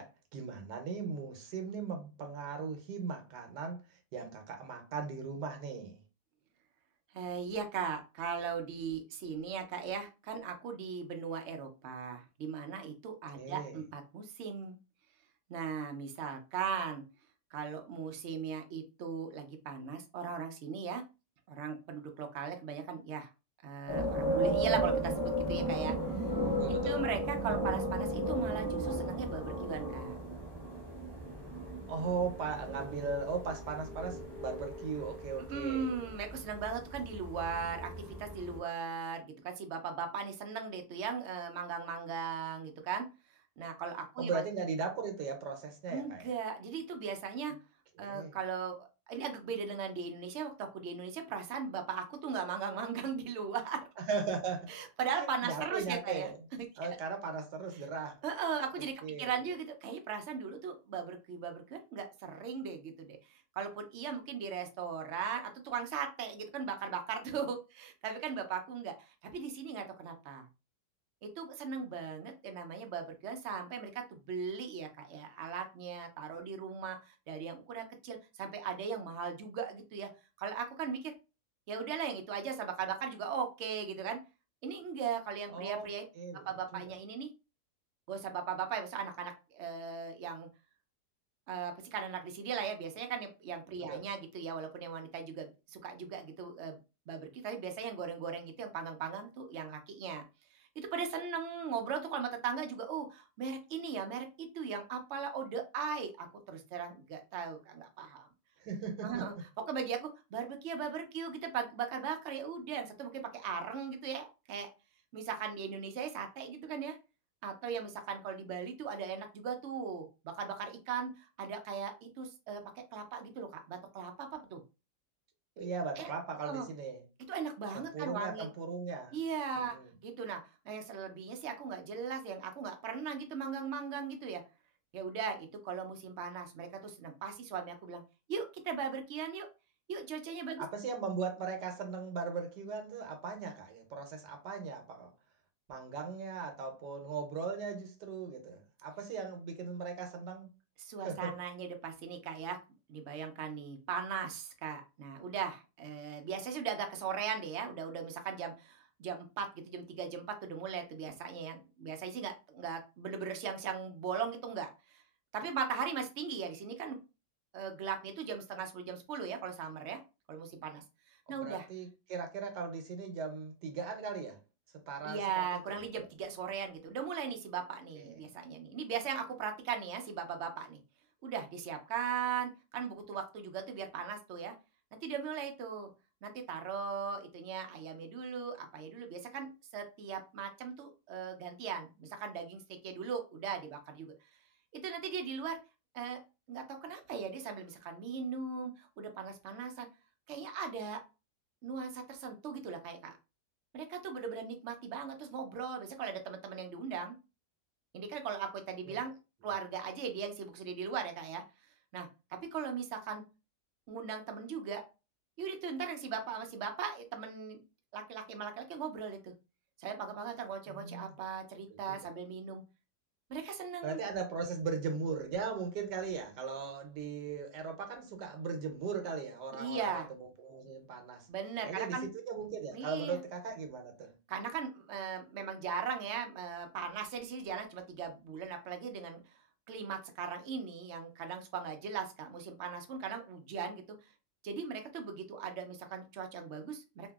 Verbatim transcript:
Gimana nih musim nih mempengaruhi makanan yang Kakak makan di rumah nih? Eee, iya, Kak, kalau di sini ya, Kak, ya, kan aku di benua Eropa, di mana itu ada Oke. empat musim. Nah, misalkan kalau musimnya itu lagi panas, orang-orang sini ya, orang penduduk lokalnya kebanyakan ya, eee, orang bule iyalah kalau kita sebut gitu ya, Kak, ya. Betul Itu betul. mereka kalau panas-panas itu malah justru senangnya barbekyuan, Kak. Oh, Pak, ngambil oh, pas panas-panas barbeque, oke oke. Mhm, mereka senang banget tuh kan di luar, aktivitas di luar gitu kan, si bapak-bapak nih seneng deh tuh yang, eee, manggang-manggang gitu kan. Nah kalau aku Oh, ya berarti nggak di dapur itu ya prosesnya ya, Kak, ya? enggak, jadi itu biasanya, eee, Oke. kalau ini agak beda dengan di Indonesia, waktu aku di Indonesia perasaan bapak aku tuh nggak manggang-manggang di luar, padahal panas Nyate terus ya, Kak, nyate, ya. eee, karena panas terus gerah. Heeh, aku jadi Oke. kepikiran juga gitu, kayaknya perasaan dulu tuh barbeque-barbeque-an nggak sering deh gitu deh. Kalaupun iya mungkin di restoran atau tukang sate gitu kan bakar-bakar tuh, tapi kan bapakku nggak. Tapi di sini nggak tahu kenapa, itu seneng banget yang namanya barbeque-an sampai mereka tuh beli ya, Kak, ya, alatnya, taruh di rumah, dari yang ukuran kecil sampai ada yang mahal juga gitu ya. Kalau aku kan mikir, ya udahlah yang itu aja asal bakar-bakar juga oke gitu kan. Ini enggak, kalau yang pria-pria Oke, bapak-bapaknya begitu. ini nih, gak usah bapak-bapak ya, maksudnya anak-anak, eee, yang, eee, apa sih, kan anak di sini lah ya, biasanya kan yang yang Betul. prianya gitu ya, walaupun yang wanita juga suka juga gitu, eee, barbeque, tapi biasanya yang goreng-goreng gitu, yang panggang-panggang tuh yang lakinya. Itu pada seneng, ngobrol tuh kalau sama tetangga juga, "Oh, merek ini ya, merek itu, yang apalah, oh, The Eye." Aku terus terang nggak tahu, Kak, nggak paham. Heeh, pokoknya bagi aku, barbeque ya barbeque, kita bak bakar-bakar, ya udah, yang satu mungkin pakai areng gitu ya, kayak misalkan di Indonesia ya sate gitu kan ya, atau yang misalkan kalau di Bali tuh ada enak juga tuh, bakar-bakar ikan, ada kayak itu, s eee, pakai kelapa gitu loh, Kak, batok kelapa apa tuh? Iya, batok Eh kelapa kalau di heeh, sini. itu enak banget kan Tempurungnya wangi. tempurungnya. Iya, Mhm. gitu. Nah, yang selebihnya sih aku nggak jelas, yang aku nggak pernah gitu manggang-manggang gitu ya. Ya udah itu kalau musim panas, mereka tuh senang. Pasti suami aku bilang, "Yuk kita barbeque-an yuk, yuk cuacanya bagus." Apa sih yang membuat mereka seneng barbeque-an tuh apanya, Kak? Ya proses apanya? Apa manggangnya ataupun ngobrolnya justru gitu? Apa sih yang bikin mereka seneng? Suasananya udah pasti nih, Kak, ya, dibayangkan nih, panas, Kak. Nah udah, eee, biasanya sih udah agak kesorean deh ya, udah udah misalkan jam jam empat gitu, jam tiga jam empat udah mulai tuh biasanya ya. Biasanya sih nggak nggak bener-bener siang-siang bolong itu enggak. Tapi matahari masih tinggi ya, di sini kan, eee, gelapnya itu jam setengah sepuluh, jam sepuluh ya kalau summer ya, kalau musim panas. Oh, Nah udah berarti kira-kira kalau di sini jam tigaan kali ya? Setara seperti iya, itu? kurang lebih jam tiga sorean gitu. Udah mulai nih si bapak nih Oke. biasanya nih. Ini biasa yang aku perhatikan nih ya, si bapak-bapak nih. Udah disiapkan, kan butuh waktu juga tuh biar panas tuh ya. Nanti dia mulai tuh, nanti taruh itunya ayamnya dulu, apanya dulu. Biasa kan setiap macam tuh, eee, gantian. Misalkan daging steak-nya dulu, udah dibakar juga. Itu nanti dia di luar, eee, nggak tahu kenapa ya, dia sambil misalkan minum, udah panas-panasan, kayaknya ada nuansa tersentuh gitu lah kayak, Kak. Mereka tuh bener-bener nikmati banget, terus ngobrol, biasanya kalau ada teman-teman yang diundang. Ini kan kalau aku tadi Oh, bilang gitu. keluarga aja ya, dia yang sibuk sendiri di luar ya, Kak, ya. Nah, tapi kalau misalkan ngundang temen juga, ya udah tuh entar yang si bapak sama si bapak, ya temen laki-laki sama laki-laki ngobrol itu. Saya pakai-pakai entar ngoceh-ngoceh Oh, apa, cerita gitu. sambil minum. Mereka seneng. Berarti ada proses berjemurnya mungkin kali ya? Kalau di Eropa kan suka berjemur kali ya orang-orang itu Iya, mumpung musim panas. bener, Kayaknya karena di kan situnya mungkin ya? Kalau menurut iya. Kakak gimana tuh? Karena kan, eee, memang jarang ya, eee, panasnya di sini jarang cuma tiga bulan, apalagi dengan klimat sekarang ini yang kadang suka nggak jelas, Kak, musim panas pun kadang hujan gitu. Jadi mereka tuh begitu ada misalkan cuaca yang bagus, mereka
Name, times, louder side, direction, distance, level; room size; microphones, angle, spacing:
voice 1, 0.0-6.0 13.3-13.8 26.5-27.0 31.9-35.9 44.2-46.3 48.0-48.3 54.0-54.9 55.2-56.4 56.8-58.2 59.0-59.4 85.5-85.9 86.2-86.4 86.7-86.8 93.9-94.0 108.6-109.2 125.6-127.0 127.7-129.2 129.6-129.9 140.6-145.1 145.7-150.5 151.0-151.4 171.3-174.4 174.9-175.2 175.7-175.8 178.0-178.2 208.9-209.0 220.7-221.1 221.7-222.0 223.8-231.3 231.6-234.1, right 5 dB, 90° right, 1.3 m, -38 dB
voice 2, 7.1-14.8 15.5-17.0 17.5-21.0 21.5-23.3 23.6-26.3 26.9-30.2 35.5-43.1 43.6-44.4 45.9-47.6 48.0-53.9 54.7-57.0 58.2-70.5 71.2-80.1 80.4-81.1 81.7-84.2 84.6-86.0 86.3-87.3 88.1-90.5 91.5-96.8 97.1-100.2 100.5-108.3 109.0-114.7 115.1-117.0 117.4-124.6 125.6-125.7 126.0-126.1 126.4-126.7 127.3-128.5 129.1-129.8 130.0-130.4 130.7-134.4 134.9-138.0 138.3-139.5 139.9-140.6 150.8-152.6 152.9-165.0 165.3-167.0 167.5-170.0 170.3-170.8 171.3-171.7 175.0-180.8 181.2-184.5 184.9-185.9 186.2-194.1 194.7-195.6 195.9-196.2 196.5-199.9 200.3-201.0 201.6-203.1 203.7-207.2 207.9-209.1 209.4-211.4 211.9-213.2 213.9-214.8 215.4-217.6 217.9-219.3 219.8-222.6 223.3-224.0 229.5-230.1 231.3-232.1 232.7-233.2 234.3-239.2 239.7-243.8 244.4-247.1, right 6 dB, 75° right, 0.6 m, -38 dB
sound 1, 23.9-38.6, right 1 dB, 15° right, 0.9 m, -35 dB
2.7 x 2.6 x 2.3 m
omnidirectional pair, 1.8 m